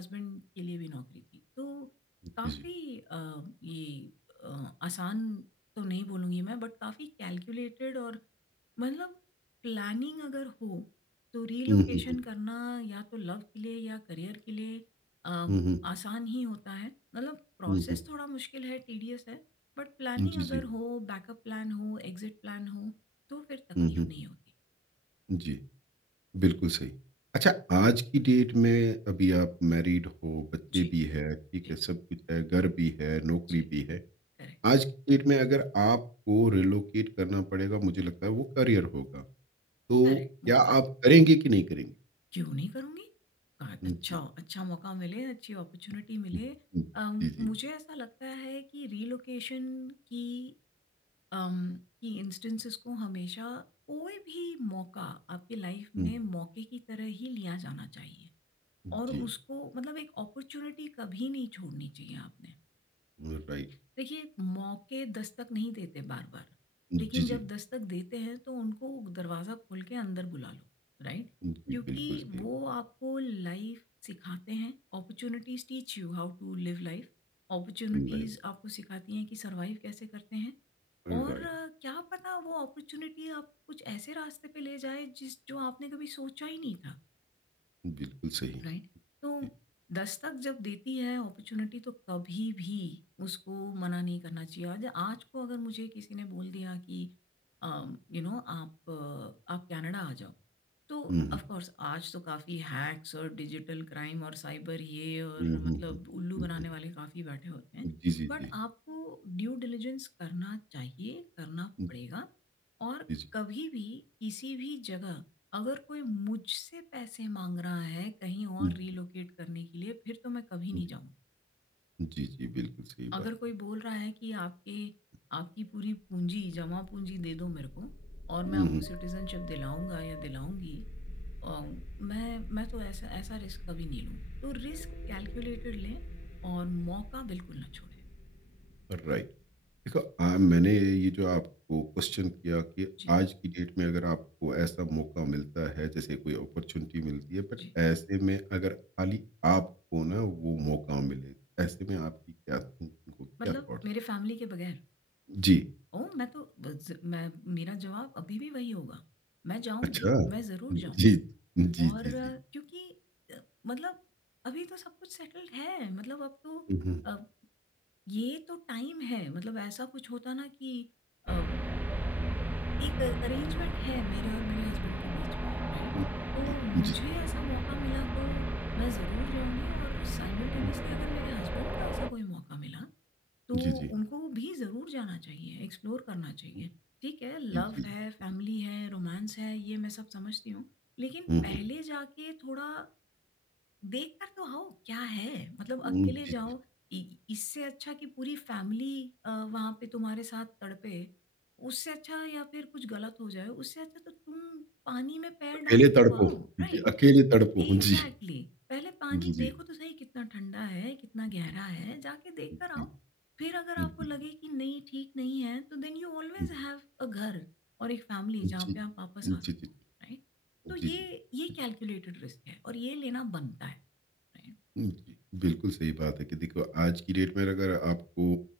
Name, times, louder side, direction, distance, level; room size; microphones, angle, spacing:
voice 1, 0.0-1.9 2.4-4.1 4.4-5.4 5.8-8.2 8.8-9.2 9.6-10.9 11.3-14.8 15.2-19.4 19.8-22.9 23.3-23.6 23.9-24.3 30.7-30.9 31.6-31.8 33.5-33.6 34.4-34.6 40.0-40.7 42.3-43.1 43.6-46.6 46.9-50.5 51.3-53.6 53.9-58.3 58.9-62.6 64.0-66.5 67.0-70.6 71.0-71.3 71.7-77.1 77.5-80.5 81.1-83.4 83.8-87.0 88.6-88.8 89.2-89.5 89.9-97.1 97.6-100.3 100.9-107.9 108.3-112.3 112.8-113.0 113.3-115.2 115.5-121.1 123.1-124.9 125.3-127.9 128.3-130.8 131.4-136.0 136.4-137.9 143.0-143.1 147.6-147.7 153.4-154.8 155.9-159.0 159.4-161.0 161.8-162.9 163.3-164.0 164.4-166.6 167.0-167.3 168.1-170.9 171.2-171.6 172.8-175.9 176.3-178.5 178.8-182.9 183.5-186.7 187.0-190.6 191.0-192.9 193.8-196.6 196.9-201.1 201.6-203.9 204.3-205.8 206.1-206.8 207.6-208.4 208.7-212.9 213.4-217.4 217.8-219.4 220.0-220.2 220.7-223.8 224.4-224.5, left 2 dB, 65° left, 1.0 m, -38 dB
voice 2, 11.7-12.0 15.5-15.8 17.7-18.0 20.2-20.6 23.8-24.1 25.3-25.6 26.3-26.9 27.3-30.5 30.7-31.4 31.7-32.0 32.3-34.0 34.6-36.0 36.3-39.2 39.9-40.2 40.5-41.9 43.8-44.0 46.7-46.9 47.2-47.5 56.0-56.1 58.8-59.2 63.2-63.7 66.9-67.4 71.4-72.4 77.9-78.2 81.1-81.4 87.8-88.6 101.1-101.4 105.4-106.0 106.4-106.5 107.8-108.5 111.8-111.9 113.1-113.2 118.6-118.7 120.7-120.8 122.0-122.7 123.0-123.1 128.5-128.8 138.9-139.2 139.9-141.4 141.7-147.5 147.7-149.6 149.9-152.1 152.5-152.9 153.2-153.8 155.3-155.6 159.9-160.3 160.7-161.2 161.6-162.3 166.7-167.0 175.9-176.2 176.7-176.9 180.6-180.7 183.5-183.9 186.6-186.7 187.5-187.9 191.3-191.6 195.8-196.1 205.7-206.3 206.6-208.0 209.1-209.5 212.8-212.9 213.8-213.9 216.4-216.5 218.4-218.5 219.2-219.5 220.7-220.9 224.8-224.9 225.3-228.4, right 2 dB, 70° right, 1.0 m, -27 dB
sound 1, 126.4-140.0, left 1 dB, 45° left, 1.2 m, -43 dB
sound 2, 171.3-182.1, right 1 dB, 10° right, 0.5 m, -34 dB
12.0 x 5.9 x 4.1 m
head